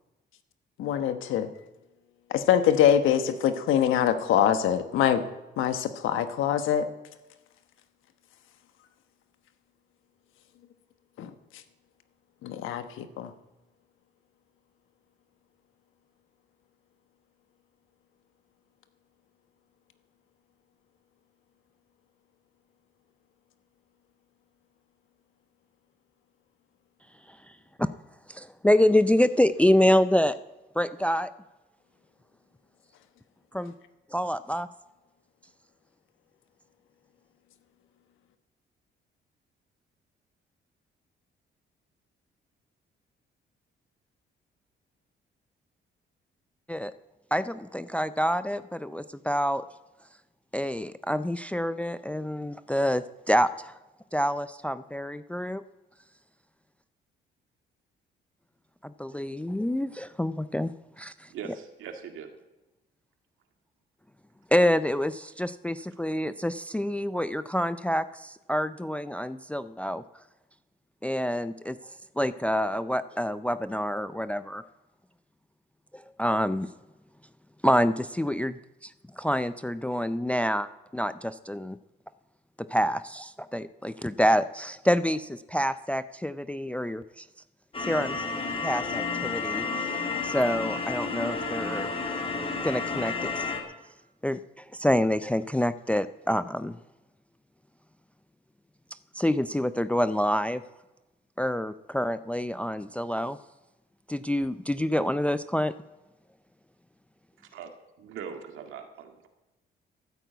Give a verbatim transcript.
wanted to, I spent the day basically cleaning out a closet, my, my supply closet. Let me add people. Megan, did you get the email that Britt got from Fall Out Boss? Yeah, I don't think I got it, but it was about a, um, he shared it in the da- Dallas Tom Ferry group, I believe. I'm looking. Yes, yeah. Yes, he did. And it was just basically, it's a see what your contacts are doing on Zillow. And it's like a, a, we- a webinar or whatever um, on to see what your clients are doing now, not just in the past. They like your data database's past activity or your C R M's past activity. So I don't know if they're going to connect it. They're saying they can connect it um, so you can see what they're doing live or currently on Zillow. Did you did you get one of those, Clint? Uh, no, because I'm not on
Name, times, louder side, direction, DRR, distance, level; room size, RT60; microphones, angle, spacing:
voice 1, 0.8-1.5 2.3-5.2 5.6-6.9 11.2-11.6 12.4-13.3, left 9 dB, 85° left, 10 dB, 1.2 m, -24 dB
voice 2, 28.3-30.4 30.8-31.3 33.5-33.7 34.1-34.7 46.7-46.9 47.3-49.7 50.5-53.7 54.1-55.6 58.8-61.3 64.5-70.0 71.0-71.8 72.2-74.6 75.9-76.7 77.6-80.7 80.9-81.8 82.6-87.3 87.8-88.2 88.6-89.9 90.2-92.2 92.6-93.5 94.2-96.8 99.1-100.6 101.4-103.4 104.1-105.7, equal, 5° left, 13 dB, 0.4 m, -27 dB
voice 3, 61.3-62.3 107.4-107.7 108.0-109.3, right 7 dB, 85° right, 4 dB, 2.0 m, -41 dB
sound 1, 87.7-93.6, left 4 dB, 30° left, 2.6 m, -31 dB
13.0 x 9.3 x 8.0 m, 1.0 s
cardioid pair, 90°, 20 cm